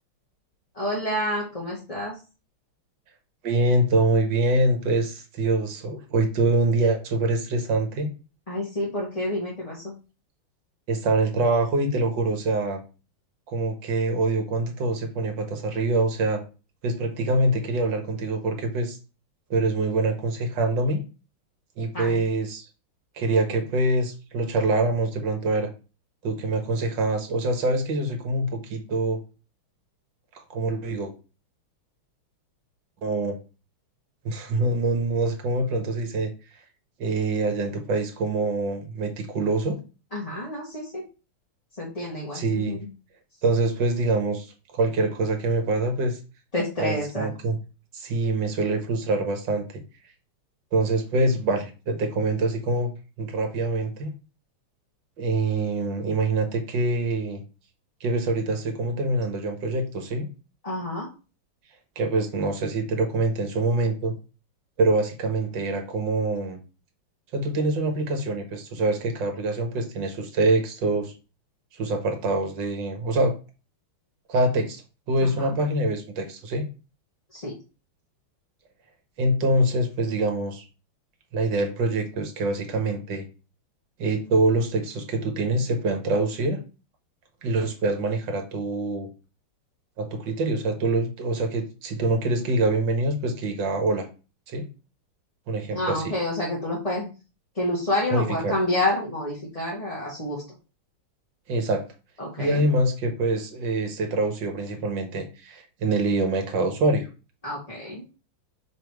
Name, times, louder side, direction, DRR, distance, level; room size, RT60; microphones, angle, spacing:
voice 1, 0.7-2.2 8.5-9.9 21.9-22.2 40.1-41.0 41.8-42.9 46.5-47.3 60.6-61.1 75.2-75.6 77.3-77.6 95.7-97.1 97.5-100.4 102.2-102.6 107.4-108.1, left 1 dB, 20° left, -5 dB, 1.1 m, -29 dB
voice 2, 3.4-8.1 10.9-12.8 13.5-16.4 16.8-19.0 19.5-21.0 21.8-22.7 23.2-25.7 26.2-29.2 30.4-31.1 33.0-33.4 34.3-36.3 37.0-39.8 42.3-42.8 43.4-44.5 44.7-46.2 46.8-47.6 47.9-49.8 50.7-54.1 55.2-57.4 58.0-60.3 62.0-64.1 64.8-66.6 67.3-71.1 71.7-73.3 74.3-74.8 75.1-76.7 79.2-80.6 81.3-83.3 84.0-86.6 87.4-89.1 90.0-94.1 94.5-94.7 95.5-96.1 98.1-98.5 101.5-101.8 102.4-107.1, right 2 dB, 60° right, 5 dB, 1.7 m, -25 dB
6.0 x 3.4 x 4.6 m, 0.32 s
omnidirectional pair, 2.4 m